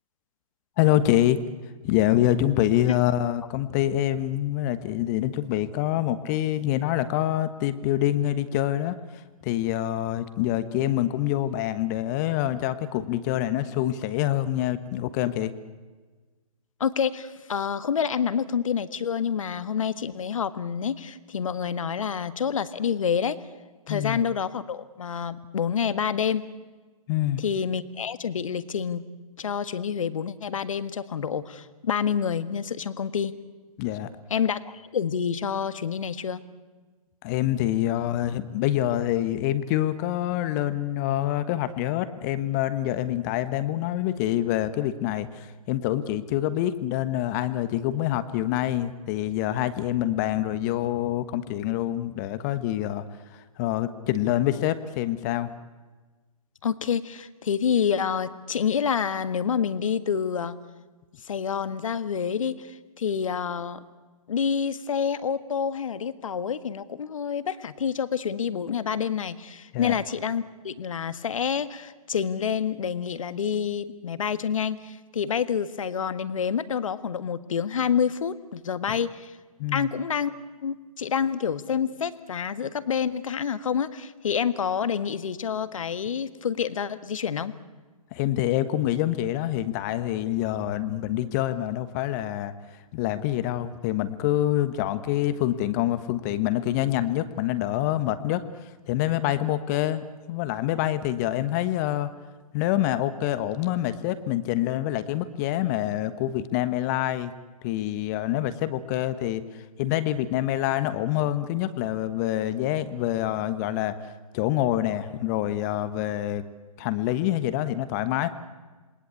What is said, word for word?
Hello chị, dạo giờ chuẩn bị ờ, công ty em với là chị thì nó chuẩn bị có một cái nghe nói là có team building hay đi chơi đó, thì ờ, giờ chị em mình cũng vô bàn để ờ, cho cái cuộc đi chơi này nó suôn sẻ hơn nha, ok không chị? Ok, ờ, không biết là em nắm được thông tin này chưa nhưng mà hôm nay chị mới họp ấy thì mọi người nói là chốt là sẽ đi Huế đấy. Ừ. Thời gian đâu đó khoảng độ mà bốn ngày ba đêm Ừ. thì mình sẽ chuẩn bị lịch trình cho chuyến đi Huế bốn ngày ba đêm cho khoảng độ ba mươi người nhân sự trong công ty. Dạ. Em đã có ý tưởng gì cho chuyến đi này chưa? Em thì ờ, bây giờ thì em chưa có lên ờ, kế hoạch gì hết. Em ờ, giờ em hiện tại em đang muốn nói với chị về cái việc này. Em tưởng chị chưa có biết nên ờ, ai ngờ chị cũng mới họp chiều nay. Thì giờ hai chị em mình bàn rồi vô công chuyện luôn để có gì ờ, ờ, trình lên với sếp xem sao. Ok, thế thì ờ, chị nghĩ là nếu mà mình đi từ ờ, Sài Gòn ra Huế đi thì ờ, đi xe ô tô hay là đi tàu ấy thì nó cũng hơi bất khả thi cho cái chuyến đi bốn ngày ba đêm này. Nên là Dạ. chị đang định là sẽ trình lên đề nghị là đi máy bay cho nhanh. Thì bay từ Sài Gòn đến Huế mất đâu đó khoảng độ một tiếng hai mươi phút giờ bay. Ừ. An cũng đang chị đang kiểu xem xét giá giữa các bên các hãng hàng không á thì em có đề nghị gì cho cái phương tiện ra di chuyển không? Em thì em cũng nghĩ giống chị đó, hiện tại thì giờ mình đi chơi mà đâu phải là làm cái gì đâu, thì mình cứ chọn cái phương tiện công phương tiện mà nó kiểu như nhanh nhất mà nó đỡ mệt nhất, thì mấy máy bay cũng ok. Với lại máy bay thì giờ em thấy ờ, nếu mà ok ổn á, mà sếp mình trình lên với lại cái mức giá mà của Vietnam Airlines thì ờ, nếu mà sếp ok thì em thấy đi Vietnam Airlines nó ổn hơn. Thứ nhất là về giá, về ờ, gọi là chỗ ngồi nè, rồi ờ, về hành lý hay gì đó thì nó thoải mái.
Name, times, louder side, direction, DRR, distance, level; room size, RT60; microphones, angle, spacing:
voice 1, 0.8-1.4 1.8-9.0 9.4-15.5 23.9-24.2 27.1-27.4 33.8-34.1 37.2-53.0 53.3-55.5 69.7-70.0 78.9-79.0 79.6-79.9 88.1-92.5 92.9-98.4 98.9-102.1 102.5-107.3 107.6-116.4 116.8-118.3, left 13 dB, 30° left, 13 dB, 1.3 m, -26 dB
voice 2, 16.8-23.4 23.9-26.4 27.4-29.0 29.4-33.3 34.3-36.4 56.6-60.6 61.2-63.8 64.3-79.3 79.7-80.3 80.6-87.5, left 7 dB, 60° left, 13 dB, 1.7 m, -28 dB
27.5 x 22.5 x 8.5 m, 1.3 s
figure-of-eight pair, 130°, 19 cm